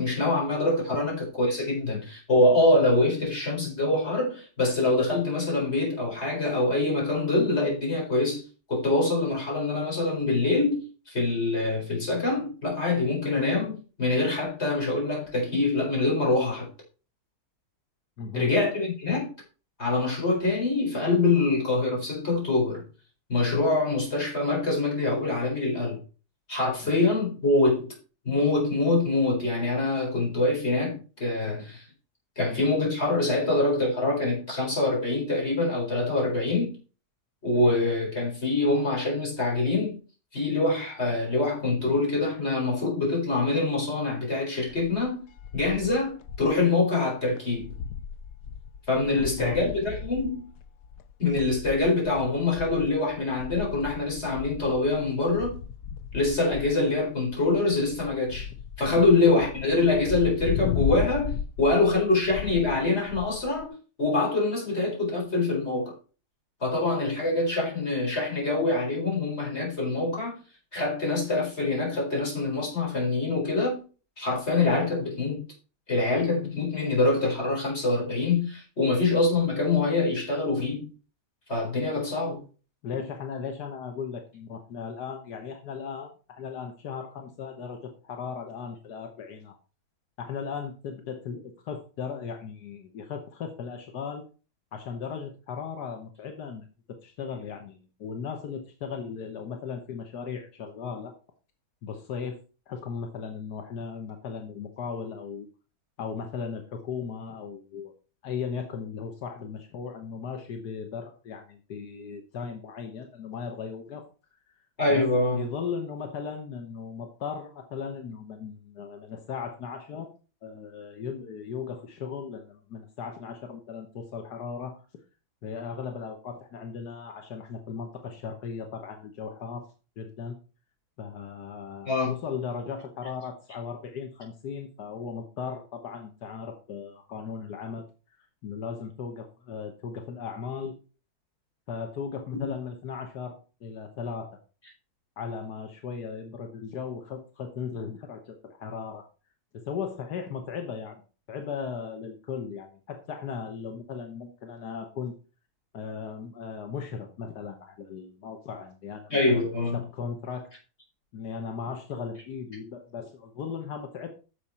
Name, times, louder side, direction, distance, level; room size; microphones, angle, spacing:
voice 1, 0.0-8.4 8.7-16.7 18.3-19.3 19.8-22.8 23.3-26.0 26.5-27.9 28.2-31.9 32.4-36.8 37.4-40.0 40.3-45.2 45.5-47.7 48.9-50.5 51.2-55.6 56.1-58.5 58.8-65.9 66.6-70.4 70.7-73.8 74.2-75.4 75.9-80.9 81.5-82.4 114.8-115.4 131.8-132.1 159.1-159.8, left 2 dB, 40° left, 4.7 m, -25 dB
voice 2, 18.2-18.5 26.8-27.0 49.1-49.6 82.8-89.5 90.2-94.2 94.7-101.1 101.8-102.4 102.7-105.5 106.0-107.9 108.2-114.1 114.9-115.0 115.3-120.1 120.4-124.8 125.4-129.7 130.0-130.4 131.0-137.9 138.4-140.8 141.7-144.3 145.2-149.0 149.5-151.0 151.3-155.2 155.7-159.5 159.7-160.5 161.1-164.1, left 6 dB, 85° left, 1.7 m, -37 dB
sound 1, 44.7-46.6 47.0-47.1 47.4-63.7, left 8 dB, 70° left, 1.0 m, -36 dB
10.0 x 6.9 x 4.3 m
omnidirectional pair, 1.7 m